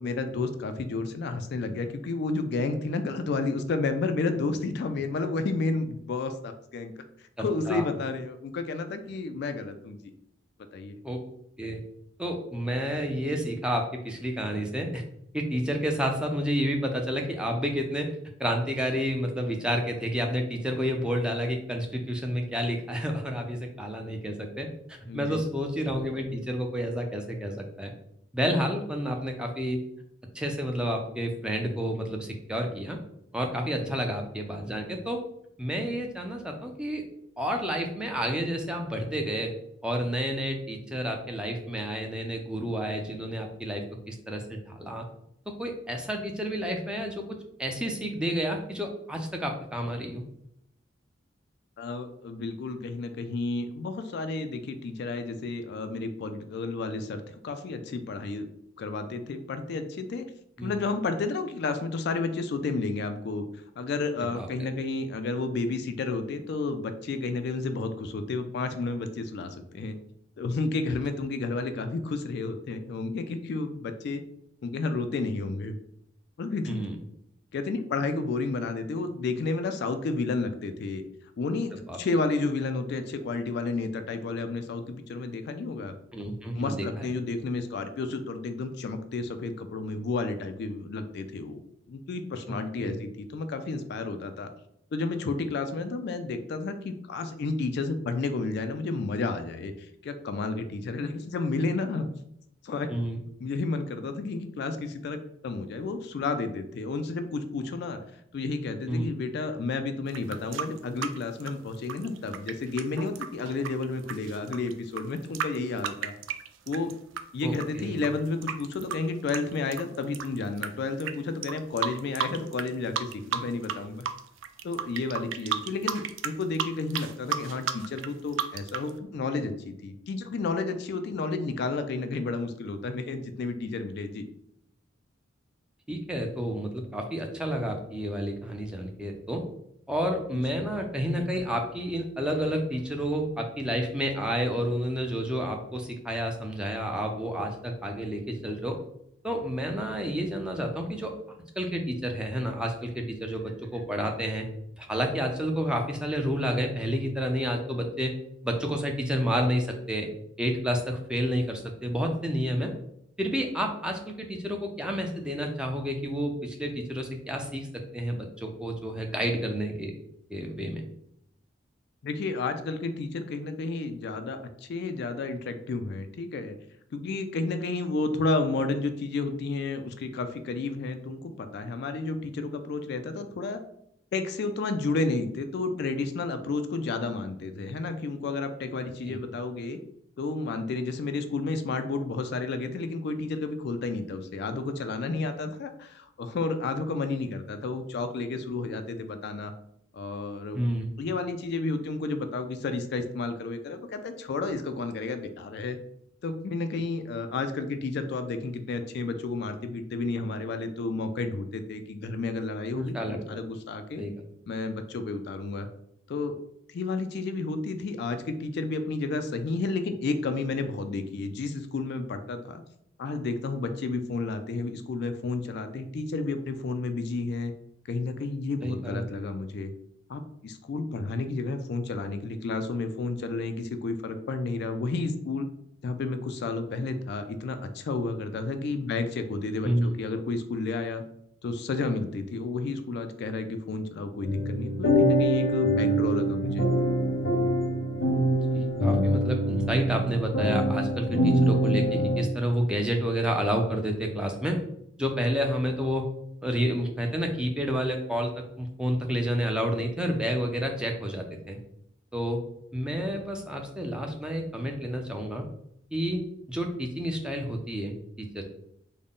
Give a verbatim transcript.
मेरा दोस्त काफ़ी ज़ोर से ना हँसने लग गया क्योंकि वो जो गैंग थी ना गलत वाली उसका मेंबर मेरा दोस्त ही था मेन मतलब वही मेन बॉस था उस गैंग का। तो उसे ही अच्छा। बता रहे हो। उनका कहना था कि मैं गलत हूँ। जी, बताइए? ओके। तो मैं ये सीखा आपकी पिछली कहानी से कि टीचर के साथ-साथ मुझे ये भी पता चला कि आप भी कितने क्रांतिकारी मतलब विचार के थे कि आपने टीचर को ये बोल डाला कि कॉन्स्टिट्यूशन में क्या लिखा है और आप इसे काला नहीं कह सकते। मैं तो जी। सोच ही रहा हूँ कि भाई टीचर को कोई ऐसा कैसे कह सकता है। बहरहाल वरना आपने काफ़ी अच्छे से मतलब आपके फ्रेंड को मतलब सिक्योर किया और काफ़ी अच्छा लगा आपकी ये बात जान के। तो मैं ये जानना चाहता हूँ कि और लाइफ़ में आगे जैसे आप बढ़ते गए और नए-नए टीचर आपके लाइफ में आए, नए-नए गुरु आए, जिन्होंने आपकी लाइफ को किस तरह से ढाला। तो कोई ऐसा टीचर भी लाइफ में आया जो कुछ ऐसी सीख दे गया कि जो आज तक आपके काम आ रही हो? अ, बिल्कुल कहीं न कहीं बहुत सारे देखिए टीचर आए जैसे अ, मेरे पॉलिटिकल वाले सर थे, वो काफ़ी अच्छी पढ़ाई करवाते थे, पढ़ते अच्छे थे कि मतलब हुँ। जब हम पढ़ते थे ना उनकी क्लास में तो सारे बच्चे सोते मिलेंगे आपको। अगर अरे अ, बाप कहीं रे! न कहीं अगर वो बेबी सिटर होते तो बच्चे कहीं न कहीं उनसे बहुत खुश होते, वो पाँच मिनट में बच्चे सुला सकते हैं। तो उनके घर में तो उनके घरवाले काफ़ी खुश रहे होते होंगे क्योंकि वो बच्चे उनके यहाँ रोते नहीं होंगे। और हुँ। कहते नहीं पढ़ाई को बोरिंग बना देते, वो देखने में ना साउथ के विलन लगते थे। वो नहीं अरे बाप अच्छे रे! वाले जो विलन होते हैं, अच्छे क्वालिटी वाले नेता टाइप वाले आपने साउथ की पिक्चर में देखा नहीं होगा? हुँ, हुँ, हुँ, मस्त देखा लगते है। हैं जो देखने में स्कॉर्पियो से उतरते एकदम चमकते सफ़ेद कपड़ों में, वो वाले टाइप के लगते थे वो। उनकी पर्सनैलिटी ओके। ऐसी थी, तो मैं काफ़ी इंस्पायर होता था। तो जब मैं छोटी क्लास में था, मैं देखता था कि काश इन टीचर से पढ़ने को मिल जाए ना, मुझे मज़ा आ जाए। क्या कमाल के टीचर हैं, लेकिन जब मिले ना तो हुँ। यही मन करता था कि इनकी क्लास किसी तरह खत्म हो जाए। वो सुला देते थे। उनसे जब कुछ पूछो ना तो यही कहते थे हुँ। कि बेटा मैं अभी तुम्हें नहीं बताऊँगा जब अगली क्लास में हम पहुँचेंगे ना तब। जैसे गेम में नहीं होता कि अगले लेवल में खुलेगा, अगले एपिसोड में, तो उनका यही हाल था। वो ये कहते थे ओके। इलेवंथ में कुछ पूछो तो कहेंगे ट्वेल्थ में आएगा तभी तुम जानना। ट्वेल्थ में पूछा तो कह रहे हैं अब कॉलेज में आएगा तो कॉलेज में जाके सीखना, मैं नहीं बताऊँगा। तो ये वाली चीज़ें थी, लेकिन उनको देख के कहीं लगता था कि हाँ, टीचर हो तो ऐसा हो, नॉलेज अच्छी थी। टीचर की नॉलेज अच्छी होती, नॉलेज निकालना कहीं न कहीं बड़ा मुश्किल होता है, मेरे जितने भी टीचर मिले। जी। ठीक है, तो मतलब काफ़ी अच्छा लगा आपकी ये वाली कहानी जान के तो। और मैं ना कहीं न कहीं आपकी इन अलग-अलग टीचरों आपकी लाइफ़ में आए और उन्होंने जो-जो आपको सिखाया, समझाया, आप वो आज तक आगे लेके चल रहे हो। तो मैं ना ये जानना चाहता हूँ कि जो आजकल के टीचर हैं, है ना? आजकल के टीचर जो बच्चों को पढ़ाते हैं, हालाँकि आजकल को काफ़ी सारे रूल आ गए, पहले की तरह नहीं, आज तो बच्चे बच्चों को शायद टीचर मार नहीं सकते, आठवीं क्लास तक फेल नहीं कर सकते, बहुत से नियम हैं। फिर भी आप आजकल के टीचरों को क्या मैसेज देना चाहोगे कि वो पिछले टीचरों से क्या सीख सकते हैं बच्चों को जो है गाइड करने के के वे में? देखिए, आजकल के टीचर कहीं न कहीं ज़्यादा अच्छे, ज़्यादा इंटरैक्टिव हैं, ठीक है? क्योंकि कहीं न कहीं वो थोड़ा मॉडर्न जो चीज़ें होती हैं, उसके काफ़ी करीब हैं, तो उनको पता है। हमारे जो टीचरों का अप्रोच रहता था, थोड़ा टेक से उतना जुड़े नहीं थे, तो ट्रेडिशनल अप्रोच को ज़्यादा मानते थे, है ना? कि उनको अगर आप टेक वाली चीज़ें जी। बताओगे, तो मानते नहीं। जैसे मेरे स्कूल में स्मार्ट बोर्ड बहुत सारे लगे थे, लेकिन कोई टीचर कभी खोलता ही नहीं था उसे। आधों को चलाना नहीं आता था और आधों का मन ही नहीं करता था। वो चॉक लेके शुरू हो जाते थे बताना और हुँ। ये वाली चीज़ें भी होती हैं, उनको जब बताओ कि सर इसका इस्तेमाल करो, ये करो, तो कहता है छोड़ो इसको कौन करेगा बेकार है। तो कहीं न कहीं अ, आजकल के टीचर तो आप देखें कितने अच्छे हैं, बच्चों को मारते-पीटते भी नहीं, हमारे वाले तो मौका ही ढूँढते थे कि घर में अगर लड़ाई होगी उल्टा तो लड़ते सारा थे। गुस्सा आके सही कहा। मैं बच्चों पे उतारूँगा। तो ये वाली चीज़ें भी होती थी, आज के टीचर भी अपनी जगह सही हैं, लेकिन एक कमी मैंने बहुत देखी है, जिस स्कूल में मैं पढ़ता था, आज देखता हूँ बच्चे भी फ़ोन लाते हैं, स्कूल में फ़ोन चलाते हैं, टीचर भी अपने फ़ोन में बिज़ी हैं, कहीं न कहीं ये सही बहुत कहा। गलत लगा मुझे। आप स्कूल पढ़ाने की जगह फ़ोन चलाने के लिए क्लासों में फ़ोन चल रहे हैं, किसी को कोई फ़र्क पड़ नहीं रहा। वही स्कूल जहाँ पे मैं कुछ सालों पहले था, इतना अच्छा हुआ करता था कि बैग चेक होते थे बच्चों हुँ। की, अगर कोई स्कूल ले आया तो सज़ा मिलती थी। वही स्कूल आज कह रहा है कि फ़ोन चलाओ कोई दिक्कत नहीं है, तो कहीं न कहीं एक बैकडोर लगा मुझे। जी, काफ़ी मतलब इनसाइट आपने बताया आजकल के टीचरों को लेके कि किस तरह वो गैजेट वगैरह अलाउ कर देते हैं क्लास में। जो पहले हमें तो वो रि कहते हैं ना कीपैड वाले कॉल तक फ़ोन तक ले जाने अलाउड नहीं थे और बैग वगैरह चेक हो जाते थे। तो मैं बस आपसे लास्ट ना एक कमेंट लेना चाहूँगा कि जो टीचिंग स्टाइल होती है टीचर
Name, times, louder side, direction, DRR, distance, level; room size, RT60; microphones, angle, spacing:
voice 1, 0.0-6.9 7.4-10.0 10.7-11.0 25.1-25.4 51.8-58.5 58.8-60.3 60.6-63.4 63.8-70.0 70.4-74.2 74.6-75.8 76.4-76.8 77.5-81.0 81.4-86.0 86.5-91.6 91.9-94.5 94.9-102.1 102.6-102.9 103.4-108.0 108.3-116.1 116.7-116.9 117.3-124.1 124.6-134.3 140.3-140.4 172.0-176.6 176.9-183.6 184.1-189.8 190.2-199.5 199.9-200.6 201.0-205.8 206.2-214.0 214.5-215.7 216.1-216.4 216.7-222.6 223.0-227.5 227.9-229.7 230.1-235.5 235.8-241.0 241.4-246.6, left 3 dB, 60° left, 8 dB, 0.3 m, -31 dB
voice 2, 7.4-7.8 11.0-11.2 11.6-11.8 12.2-15.0 15.3-18.1 18.4-27.9 28.3-29.8 30.3-33.0 33.3-35.2 35.6-37.0 37.4-39.5 39.8-45.1 45.6-47.2 47.6-50.2 60.6-60.8 64.2-64.7 76.7-77.0 81.9-82.0 86.1-87.1 92.5-93.0 102.9-103.2 108.9-109.1 117.4-118.0 135.9-139.4 139.9-148.8 149.2-151.1 151.6-154.5 154.8-158.1 158.4-160.1 160.4-162.7 163.2-167.7 167.9-169.9 170.3-170.8 189.1-189.2 200.5-200.9 212.8-213.4 214.0-214.1 228.6-229.1 239.6-240.0 248.5-254.6 255.0-256.1 256.4-261.6 262.1-262.4 262.7-265.5 265.9-266.2 266.5-268.4, equal, 5° right, 2 dB, 0.4 m, -30 dB
sound 1, 110.1-117.2 117.5-120.7 121.0-121.1 121.4-122.7 122.9-123.8 124.0-128.9, right 8 dB, 75° right, 0.3 m, -33 dB
sound 2, 244.2-252.2, equal, 80° left, 0.9 m, -24 dB
3.8 x 2.1 x 3.6 m, 0.74 s
head